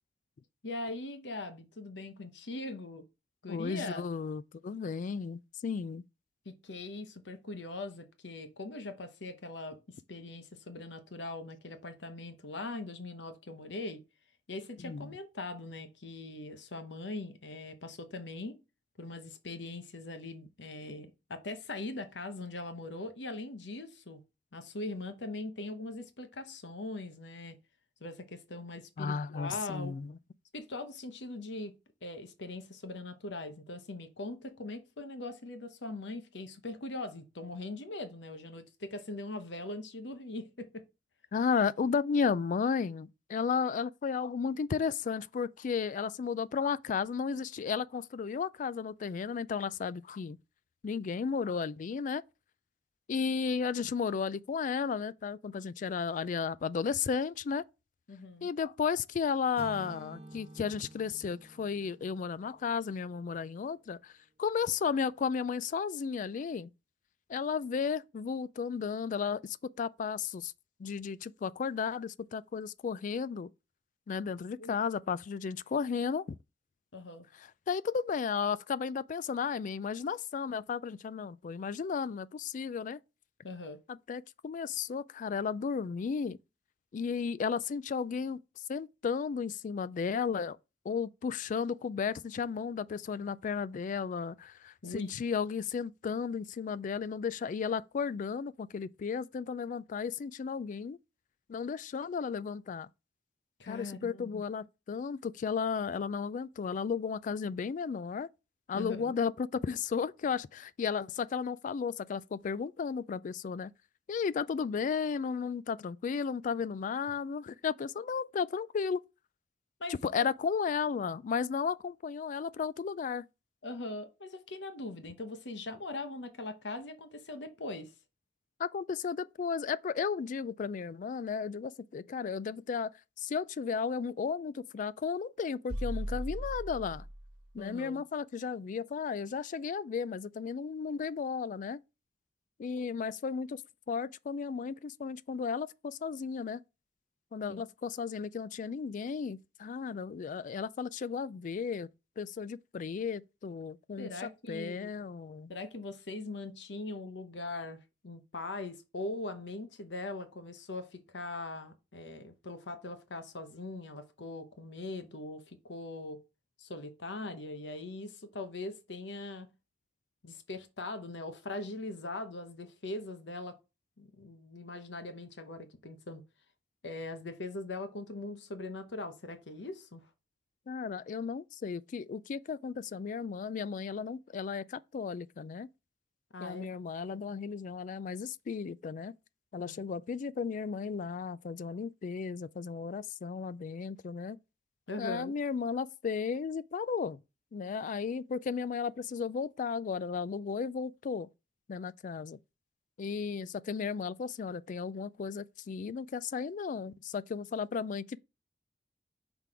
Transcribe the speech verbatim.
E aí, Gabi, tudo bem contigo? Oi, Guria? Ju, tudo bem? Sim. Fiquei super curiosa, porque como eu já passei aquela experiência sobrenatural naquele apartamento lá em dois mil e nove que eu morei, e aí você tinha Hum. comentado, né, que sua mãe eh, passou também por umas experiências ali, eh, até sair da casa onde ela morou, e além disso, a sua irmã também tem algumas explicações, né, sobre essa questão mais Ah, espiritual. sim. Espiritual no sentido de é, experiências sobrenaturais. Então, assim, me conta como é que foi o negócio ali da sua mãe. Fiquei super curiosa e tô morrendo de medo, né? Hoje à noite eu vou ter que acender uma vela antes de dormir. Ah, o da minha mãe, ela, ela foi algo muito interessante, porque ela se mudou para uma casa, não existia, ela construiu a casa no terreno, né? Então ela sabe que ninguém morou ali, né? E a gente morou ali com ela, né? Tá? Quando a gente era ali adolescente, né? E Uhum. depois que ela, que, que a gente cresceu, que foi eu morar numa casa, minha irmã morar em outra, começou a minha, com a minha mãe sozinha ali, ela vê vulto andando, ela escutar passos de, de tipo acordada, escutar coisas correndo, né, dentro de casa, passos de gente correndo. Aham. Daí tudo bem, ela ficava ainda pensando, ah, é minha imaginação, né? Ela fala pra gente, ah, não, tô imaginando, não é possível, né? Aham. Até que começou, cara, ela dormir e aí ela sentia alguém sentando em cima dela ou puxando o coberto, sentia a mão da pessoa ali na perna dela, Ui. sentia alguém sentando em cima dela e não deixar, e ela acordando com aquele peso, tentando levantar e sentindo alguém não deixando ela levantar. Cara, isso perturbou Caramba. ela tanto que ela, ela não aguentou. Ela alugou uma casinha bem menor, alugou a Aham. dela para outra pessoa, que eu acho. E ela, só que ela não falou, só que ela ficou perguntando para a pessoa, né? E aí, tá tudo bem? Não, não tá tranquilo? Não tá vendo nada? E a pessoa, não, tá tranquilo. Mas, Tipo, era com ela, mas não acompanhou ela para outro lugar. aham. Mas eu fiquei na dúvida. Então, vocês já moravam naquela casa e aconteceu depois? Aconteceu depois. É por- eu digo para minha irmã, né? Eu digo assim, cara, eu devo ter. a- Se eu tiver algo, é mu- ou é muito fraco, ou eu não tenho, porque eu nunca vi nada lá. Né? Minha irmã Aham. fala que já via, fala, ah, eu já cheguei a ver, mas eu também não, não dei bola, né? E, mas foi muito forte com a minha mãe, principalmente quando ela ficou sozinha, né? Quando ela ficou sozinha, ali que não tinha ninguém, cara, ela fala que chegou a ver pessoa de preto, com um Será que, chapéu. será que vocês mantinham o lugar em paz ou a mente dela começou a ficar, é, pelo fato dela ficar sozinha, ela ficou com medo ou ficou solitária, e aí isso talvez tenha despertado, né, ou fragilizado as defesas dela, hum, imaginariamente agora aqui pensando, é, as defesas dela contra o mundo sobrenatural. Será que é isso? Cara, eu não sei o que o que que aconteceu. Minha irmã, minha mãe, ela não, ela é católica, né? E Ah, a minha é? irmã, ela é de uma religião, ela é mais espírita, né? Ela chegou a pedir para minha irmã ir lá fazer uma limpeza, fazer uma oração lá dentro, né? A Aham. minha irmã, ela fez e parou, né? Aí, porque a minha mãe, ela precisou voltar agora, ela alugou e voltou, né, na casa. E só que a minha irmã, ela falou assim, olha, tem alguma coisa aqui, não quer sair não. Só que eu vou falar para a mãe que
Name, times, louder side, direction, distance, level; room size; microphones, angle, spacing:
voice 1, 0.6-3.1 3.4-4.1 6.5-9.8 10.1-14.0 14.5-18.6 19.0-24.2 24.5-27.6 28.0-29.9 30.5-40.8 58.1-58.5 74.6-74.7 76.9-77.3 83.4-83.8 94.8-95.1 103.6-104.4 108.7-109.1 119.8-120.0 123.6-127.9 137.6-138.0 147.5-147.6 154.0-154.9 155.5-166.2 166.6-169.5 170.2-173.6 174.0-176.2 176.8-180.1 186.3-186.7 187.1-187.2 189.6-189.8 194.9-195.3, left 2 dB, 75° left, 0.9 m, -41 dB
voice 2, 3.5-6.0 14.8-15.1 29.0-30.1 41.3-50.4 50.8-52.2 53.1-57.6 58.4-64.1 64.4-66.7 67.3-70.5 70.8-73.5 74.1-76.4 77.4-83.0 83.9-86.4 86.9-88.4 88.7-90.6 90.9-101.0 101.5-102.9 103.7-108.3 108.7-113.7 114.1-119.0 120.0-123.2 128.6-132.9 133.2-137.0 137.5-141.8 142.6-143.6 143.9-146.6 147.3-151.9 152.2-155.5 180.7-185.7 186.4-189.1 189.5-194.4 195.0-197.2 197.5-201.3 201.7-202.4 203.0-208.2, left 6 dB, 45° left, 0.3 m, -34 dB
sound 1, 59.6-63.6, right 2 dB, 35° right, 0.7 m, -50 dB
sound 2, 135.7-137.5, right 1 dB, 65° right, 1.4 m, -37 dB
5.8 x 3.5 x 4.7 m
head